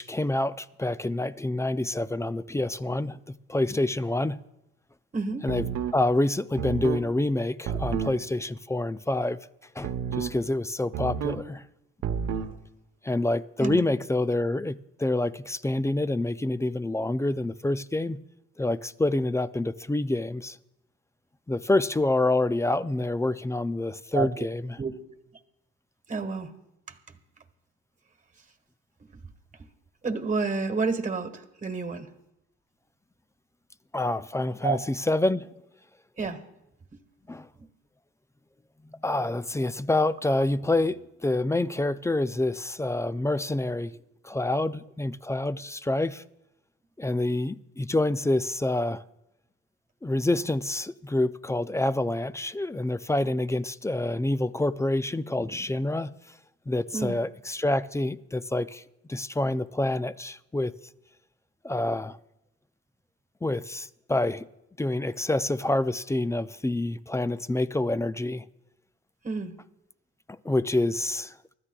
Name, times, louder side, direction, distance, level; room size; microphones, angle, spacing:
voice 1, 0.0-4.4 5.4-9.4 9.8-11.6 13.0-18.2 18.6-20.6 21.5-24.8 33.9-35.5 37.3-37.5 39.0-44.0 44.2-46.2 47.0-49.0 50.0-56.1 56.7-58.8 59.1-60.7 61.6-62.2 63.4-64.5 64.8-68.5 70.4-71.3, left 2 dB, 10° left, 0.4 m, -27 dB
voice 2, 5.1-5.5 13.6-13.8 24.1-24.5 24.8-24.9 26.1-26.5 30.0-32.1 34.6-34.8 36.2-36.4 56.9-57.2 69.2-69.5, right 4 dB, 25° right, 1.4 m, -29 dB
sound 1, 5.5-6.0 6.6-7.0 7.7-8.2 9.8-10.4 10.9-11.4 12.0-12.5, right 7 dB, 85° right, 1.1 m, -30 dB
25.0 x 13.0 x 2.3 m
cardioid pair, 90°, 30 cm